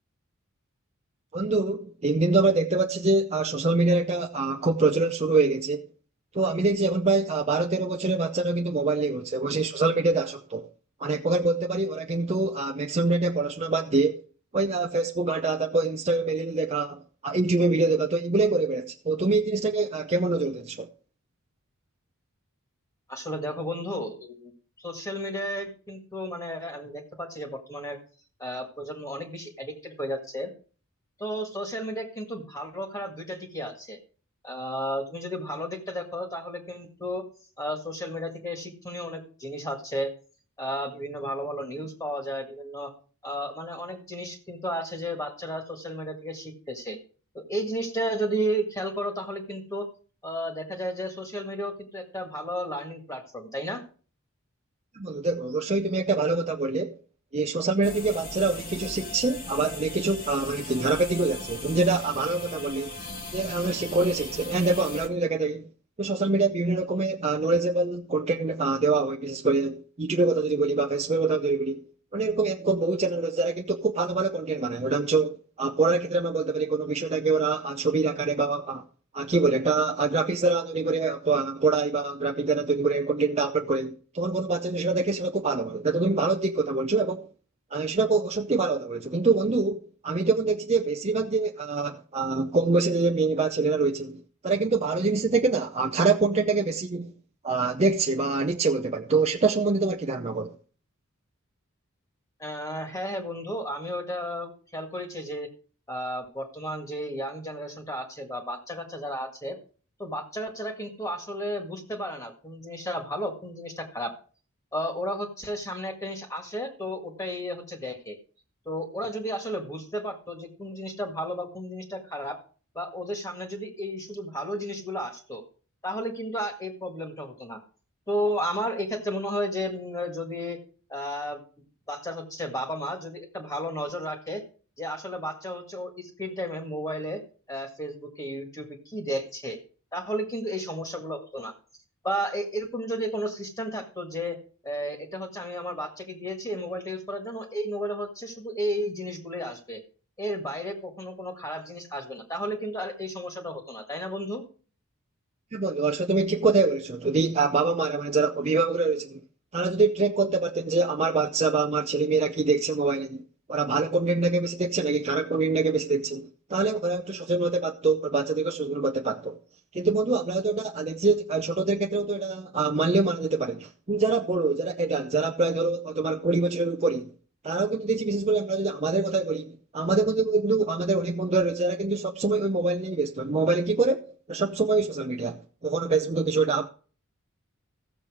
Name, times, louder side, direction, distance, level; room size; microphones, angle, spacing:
voice 1, 1.3-5.8 6.3-10.7 11.0-14.2 14.5-20.9 54.9-57.0 57.3-62.9 63.3-65.7 66.0-71.8 72.1-78.8 79.1-87.3 87.7-97.1 97.4-100.5 155.5-159.2 159.5-163.2 163.5-169.4 169.7-177.1 177.4-184.0 184.3-186.7, right 3 dB, 30° right, 0.6 m, -25 dB
voice 2, 23.1-24.5 24.8-28.0 28.4-30.5 31.2-34.0 34.4-37.2 37.6-40.1 40.6-42.9 43.2-47.0 47.3-49.9 50.2-53.8 102.4-105.5 105.9-109.6 110.0-114.1 114.7-118.2 118.7-122.4 122.7-125.4 125.8-127.6 128.1-130.6 130.9-131.4 131.9-134.4 134.8-137.2 137.5-139.6 139.9-141.5 142.0-144.4 144.6-149.8 150.2-154.4, equal, 15° left, 1.8 m, -33 dB
sound 1, 57.8-65.1, left 2 dB, 40° left, 1.6 m, -38 dB
14.5 x 7.3 x 4.9 m
head